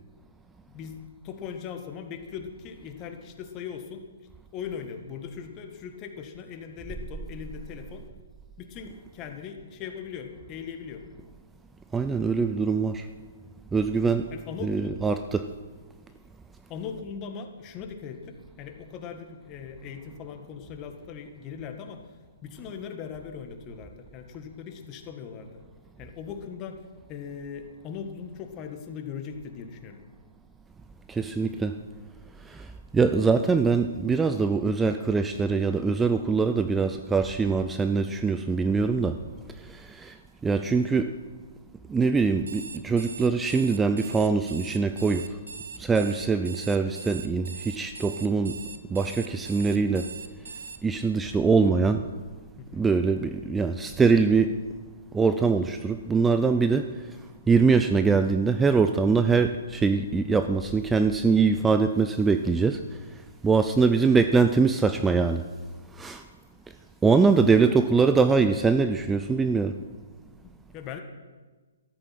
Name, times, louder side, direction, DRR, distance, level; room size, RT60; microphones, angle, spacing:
voice 1, 0.7-8.1 8.6-11.0 14.3-15.0 16.7-22.1 22.4-25.6 26.0-26.8 27.1-30.0 52.6-52.9 67.6-68.2 70.7-71.0, left 7 dB, 30° left, 6 dB, 1.7 m, -39 dB
voice 2, 11.9-13.1 13.7-14.3 14.6-15.5 31.1-31.8 32.5-39.2 39.6-40.2 40.4-41.1 41.9-45.4 45.8-48.6 48.9-50.1 50.8-52.1 52.7-54.6 55.1-56.9 57.5-63.0 63.4-65.4 65.9-66.2 67.0-69.8, right 4 dB, 10° right, 9 dB, 0.5 m, -23 dB
Alarm, 42.4-50.8, right 5 dB, 75° right, 1.0 m, -41 dB
14.0 x 13.0 x 5.9 m, 1.3 s
hypercardioid pair, 130°, 0 cm